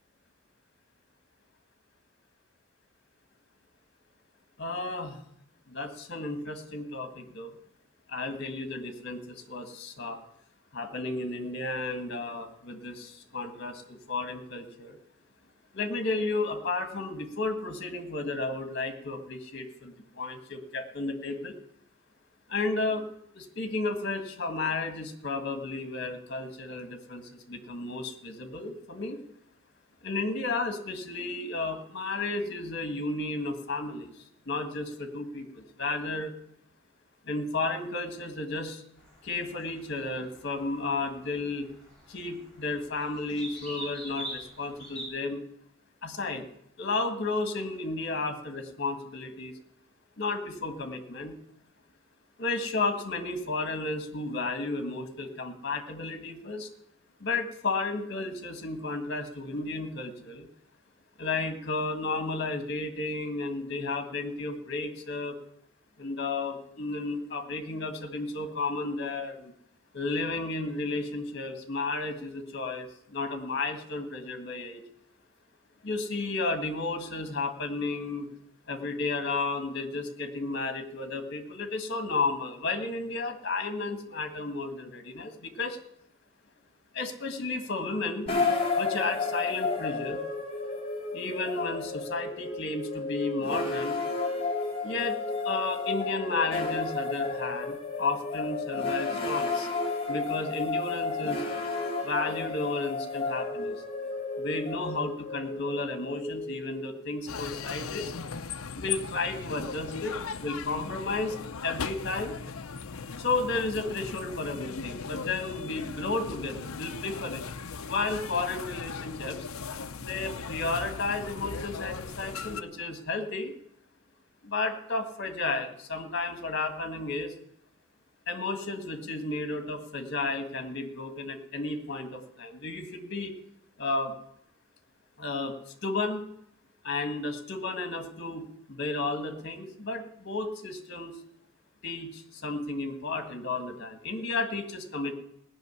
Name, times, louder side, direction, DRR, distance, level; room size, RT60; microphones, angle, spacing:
voice 1, 4.6-5.2 5.7-7.5 8.1-10.2 10.7-15.0 15.7-21.6 22.5-23.1 23.3-29.2 30.0-34.1 34.5-36.3 37.2-38.8 39.2-41.7 42.1-45.4 46.0-46.5 46.8-49.6 50.2-51.4 52.4-56.7 57.2-60.5 61.2-65.4 66.0-69.5 69.9-74.8 75.8-78.3 78.7-85.8 86.9-88.3 88.8-90.3 91.1-94.0 94.8-95.2 95.4-99.7 100.1-101.4 102.0-103.8 104.4-108.1 108.8-111.4 111.6-112.3 113.2-117.4 117.9-119.5 120.0-123.5 124.4-127.3 128.3-133.4 133.8-134.2 135.2-135.6 135.8-136.2 136.8-141.2 141.8-145.1, left 3 dB, 50° left, 7 dB, 1.7 m, -33 dB
sound 1, 39.0-45.0, equal, 5° left, 6.4 m, -44 dB
sound 2, 88.3-107.4, left 3 dB, 25° left, 3.2 m, -32 dB
sound 3, 107.3-122.6, left 5 dB, 80° left, 0.7 m, -38 dB
17.0 x 6.5 x 9.7 m, 0.73 s
head